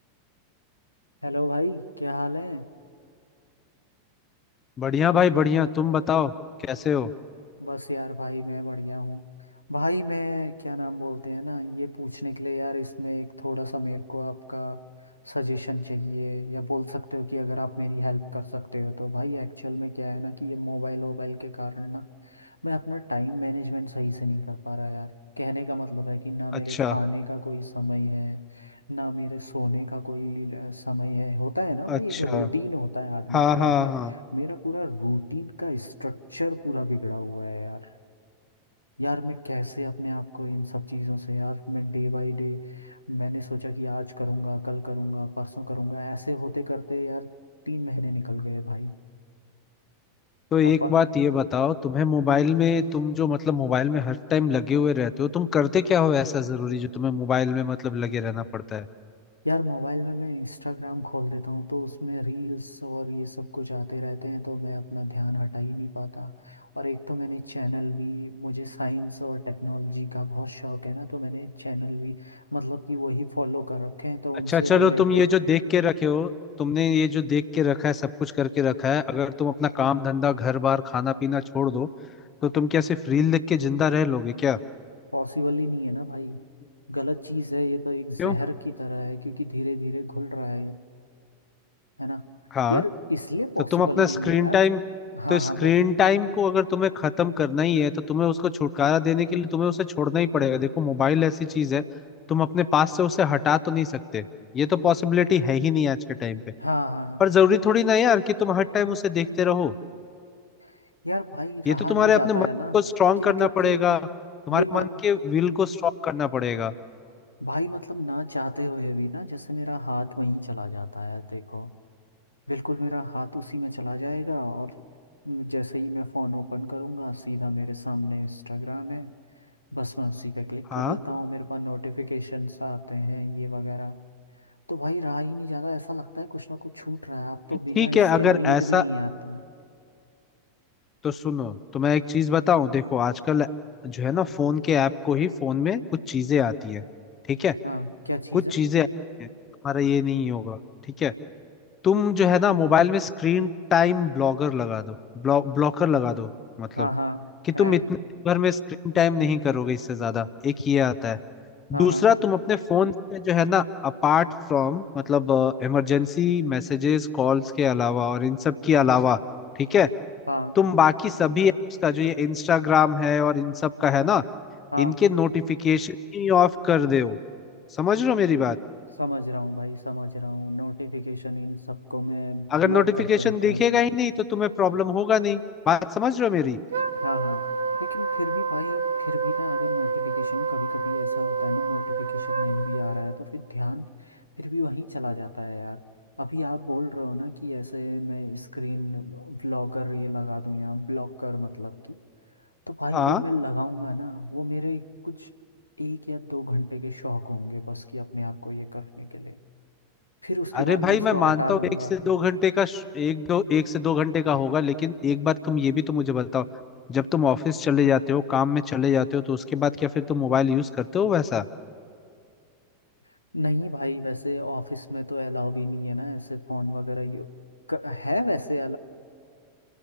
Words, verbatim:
Hello भाई, क्या हाल है। बढ़िया भाई बढ़िया। तुम बताओ कैसे हो। बस यार भाई, मैं बढ़िया हूँ। भाई मैं क्या नाम बोलते हैं ना, ये पूछने के लिए यार, इसमें एक थोड़ा सा मेरे को आपका सजेशन चाहिए, या बोल सकते हो कि अगर आप मेरी हेल्प कर सकते हो तो। भाई एक्चुअल में क्या है ना कि ये मोबाइल वोबाइल के कारण ना मैं अपना टाइम मैनेजमेंट सही से नहीं कर पा रहा यार। कहने का मतलब है कि ना मेरे अच्छा। खाने का कोई समय है, ना मेरे सोने का कोई अ, समय है। होता है ना, एक अच्छा। रूटीन होता है आदमी हाँ का, हाँ तो हाँ। मेरा पूरा रूटीन का स्ट्रक्चर पूरा बिगड़ा हुआ है यार। यार मैं कैसे अपने आप को इन सब चीज़ों से, यार मैं डे बाय डे, मैंने सोचा कि आज करूँगा, कल करूँगा, परसों करूँगा, ऐसे होते करते यार तीन महीने निकल गए भाई। तो अब एक बात ये बताओ, तुम्हें मोबाइल में तुम जो मतलब मोबाइल में हर टाइम लगे हुए रहते हो, तुम करते क्या हो ऐसा जरूरी जो तुम्हें मोबाइल में मतलब लगे रहना पड़ता है। यार मोबाइल में मैं इंस्टाग्राम खोल देता हूँ तो उसमें रील्स और ये सब कुछ आते रहते हैं, तो मैं अपना ध्यान हटा ही नहीं पाता। और एक तो मैंने चैनल भी, मुझे साइंस और टेक्नोलॉजी का बहुत शौक है ना, तो मैंने चैनल भी मतलब कि वही फॉलो कर रखे हैं, तो अच्छा उनसे चलो, तुम ये रिलेटेड। जो देख के रखे हो, तुमने ये जो देख के रखा है, सब कुछ करके रखा है, अगर तुम अपना काम धंधा घर बार खाना पीना छोड़ दो तो तुम क्या सिर्फ रील देख के जिंदा रह लोगे क्या। पॉसिबल ही नहीं है ना भाई। गलत चीज़ है ये, तो एक क्यों। जहर की तरह है क्योंकि धीरे धीरे खुल रहा है है ना। हाँ। यार इसलिए तो तुम पॉसिबल अपना नहीं है। स्क्रीन टाइम, तो हाँ हाँ। स्क्रीन टाइम को अगर तुम्हें खत्म करना ही है तो तुम्हें उसको छुटकारा देने के लिए तुम्हें उसे छोड़ना ही पड़ेगा। देखो मोबाइल ऐसी चीज है, तुम अपने पास से उसे हटा तो नहीं सकते। ये तो पॉसिबिलिटी है ही नहीं आज के टाइम पे। हाँ पर जरूरी थोड़ी ना है यार कि तुम हर टाइम उसे देखते रहो। यार भाई, ये तो यहाँ तुम्हारे फंसा अपने मन है ना। को स्ट्रांग करना पड़ेगा, तुम्हारे मन के विल को स्ट्रांग करना पड़ेगा। भाई मतलब ना चाहते हुए भी ना, जैसे मेरा हाथ वहीं चला जाता है, देखो बिल्कुल मेरा हाथ उसी में चला जाएगा, और जैसे ही मैं फ़ोन ओपन करूँगा सीधा मेरे सामने इंस्टाग्राम है। बस मैं उसी पे क्लिक कर हाँ। देता हूँ, मेरे पास नोटिफिकेशंस आते हैं ये वगैरह। तो भाई रहा ही नहीं जाता, ऐसा लगता है कुछ ना कुछ छूट रहा है। आप तो बिना ठीक है इसके अगर रहते ही ऐसा, नहीं यार। तो सुनो, तो मैं एक चीज बताऊं। देखो आजकल जो है ना, फोन के ऐप को ही फोन में कुछ चीजें आती है। ठीक है। हाँ, क्या चीज़ कुछ है। चीजें आती है, तुम्हारा ये नहीं होगा। ठीक है। तुम जो है ना मोबाइल में स्क्रीन टाइम ब्लॉगर लगा दो, ब्लॉ, ब्लॉकर लगा दो। हाँ मतलब हाँ। कि तुम इतने दिन भर में स्क्रीन टाइम नहीं करोगे इससे ज्यादा, एक ये आता है। हाँ दूसरा, तुम अपने फोन में जो है ना, अपार्ट फ्रॉम मतलब इमरजेंसी मैसेजेस कॉल्स के अलावा और इन सब के अलावा, ठीक है, हाँ तुम बाकी सभी एप्स का जो ये इंस्टाग्राम है और इन सब का है ना, हाँ। इनके नोटिफिकेशन ही ऑफ कर दो। समझ रहे हो मेरी बात। समझ रहा हूँ भाई, समझ रहा हूँ, नोटिफिकेशन इन सबको मैं अगर बंद कर देता नोटिफिकेशन हूँ। दिखेगा ही नहीं तो तुम्हें प्रॉब्लम होगा नहीं। बात समझ रहे हो मेरी। हाँ हाँ। लेकिन फिर भी भाई, फिर भी ना अगर नोटिफिकेशन, कभी कभी ऐसा होता है ना, नोटिफिकेशन नहीं भी आ रहा है तो फिर ध्यान फिर भी वहीं चला जाता है यार। अभी आप बोल रहे हो ना कि ऐसे मैं स्क्रीन ब्लॉकर ये लगा दूँ, या ब्लॉकर मतलब कि, तो भाई वो मैं हाँ। लगाऊंगा ना, वो मेरे कुछ एक या दो घंटे के शौक होंगे बस, कि अपने आप को ये करने के लिए। फिर उसके अरे बाद मैं भाई मैं उसे हटा मानता हूँ एक दूंगा। से दो घंटे का श- एक दो एक से दो घंटे का होगा, लेकिन एक बार तुम ये भी तो मुझे बताओ, जब तुम ऑफिस चले जाते हो, काम में चले जाते हो, तो उसके बाद क्या फिर तुम मोबाइल यूज करते हो वैसा। नहीं भाई, वैसे ऑफिस में तो अलाउ ही नहीं है ना ऐसे फ़ोन वगैरह। यू क- है वैसे अला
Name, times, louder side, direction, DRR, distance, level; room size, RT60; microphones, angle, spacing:
voice 1, 1.2-2.7 7.6-9.2 9.7-14.8 15.2-33.9 34.3-37.9 39.0-47.3 47.7-49.0 50.6-51.0 59.4-75.3 85.1-86.4 86.9-90.8 92.0-92.2 92.7-94.6 95.1-95.7 106.6-107.2 110.6-110.8 111.0-112.8 113.2-113.8 114.5-115.0 117.4-121.7 122.5-124.7 125.2-129.1 129.7-134.0 134.7-139.4 147.6-148.6 156.7-157.3 157.5-157.8 161.7-162.1 170.3-170.6 174.7-175.0 179.0-183.6 186.9-187.5 187.8-195.8 196.2-202.0 202.7-205.3 205.8-209.4 210.2-211.9 223.3-227.3 227.7-228.8, left 1 dB, 85° left, 11 dB, 0.5 m, -30 dB
voice 2, 4.8-6.3 6.7-7.1 26.7-27.0 31.9-32.5 33.3-34.1 50.5-58.8 74.5-76.3 76.6-81.9 82.4-84.6 88.2-88.4 92.5-92.8 93.7-94.8 95.3-101.8 102.3-104.2 104.5-106.4 107.2-109.7 111.7-112.5 112.7-114.0 114.5-116.7 130.7-131.0 137.8-138.8 141.0-143.5 143.8-146.8 147.3-147.6 148.3-148.9 149.2-149.3 149.6-150.6 151.0-151.1 151.8-156.3 156.6-156.9 157.6-157.8 158.2-158.6 158.8-161.2 161.7-169.2 169.6-169.9 170.6-171.5 171.8-174.2 174.8-177.2 177.8-178.6 182.5-185.4 185.7-186.6 202.9-203.2 210.5-211.6 211.9-216.4 216.9-221.4, left 7 dB, 25° left, 14 dB, 0.7 m, -23 dB
Wind instrument woodwind instrument, 186.7-193.0, right 5 dB, 70° right, 1.0 m, -28 dB
28.5 x 17.0 x 7.1 m, 2.4 s
figure-of-eight pair, 90°, 0 cm